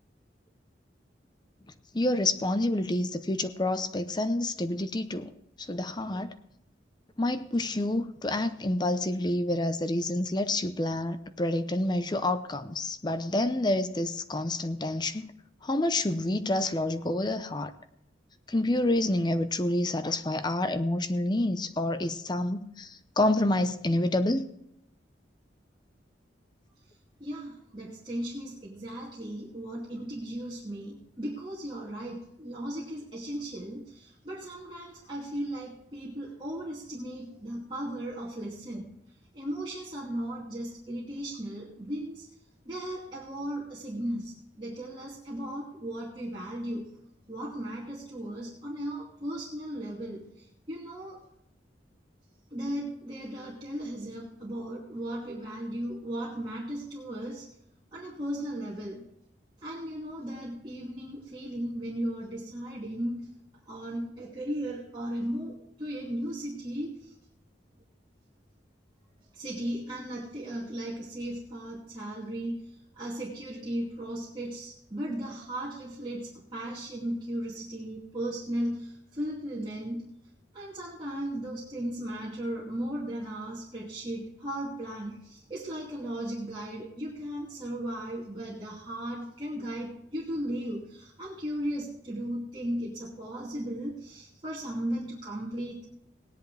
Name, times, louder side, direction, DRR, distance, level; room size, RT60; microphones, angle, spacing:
voice 1, 1.9-6.3 7.2-15.3 15.6-17.7 18.5-24.5, left 1 dB, 25° left, 10 dB, 0.7 m, -28 dB
voice 2, 27.2-38.9 39.3-42.2 42.7-46.9 47.3-51.2 52.5-57.5 57.9-59.0 59.6-63.3 63.7-67.1 69.3-72.6 73.0-80.1 80.5-95.9, right 1 dB, 25° right, -7 dB, 2.6 m, -36 dB
17.5 x 10.5 x 3.4 m, 0.76 s
head